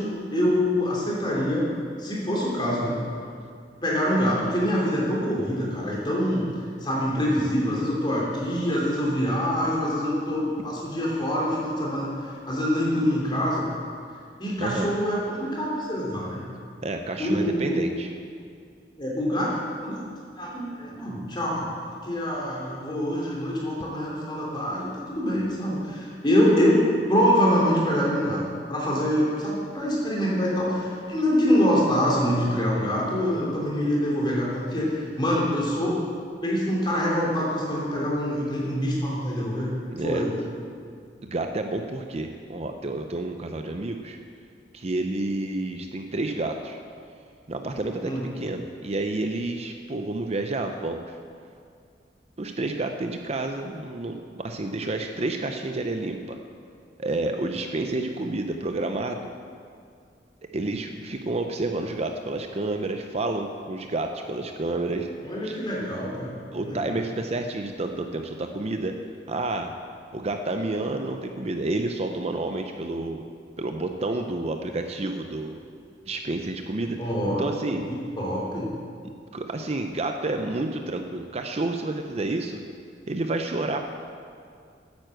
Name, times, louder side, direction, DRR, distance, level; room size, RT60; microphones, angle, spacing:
voice 1, 0.0-1.7 2.0-3.0 3.8-6.4 6.8-12.1 12.4-13.7 14.4-16.4 17.2-17.8 19.0-20.0 20.4-21.7 22.0-26.8 27.1-28.4 28.7-36.0 36.4-39.7 40.0-40.3 48.0-48.2 65.2-66.3 66.6-66.9 77.0-77.4 77.9-78.7, equal, 25° left, -5 dB, 3.2 m, -25 dB
voice 2, 14.6-14.9 16.8-18.1 39.9-40.2 41.2-44.2 44.7-46.8 47.5-51.2 52.4-56.4 57.0-59.3 60.5-65.1 65.4-65.6 66.5-68.9 69.3-69.7 70.1-73.2 73.6-75.6 76.1-77.0 77.3-77.9 79.3-82.6 83.1-83.8, right 2 dB, 35° right, 5 dB, 0.6 m, -29 dB
9.5 x 9.4 x 7.7 m, 2.2 s
head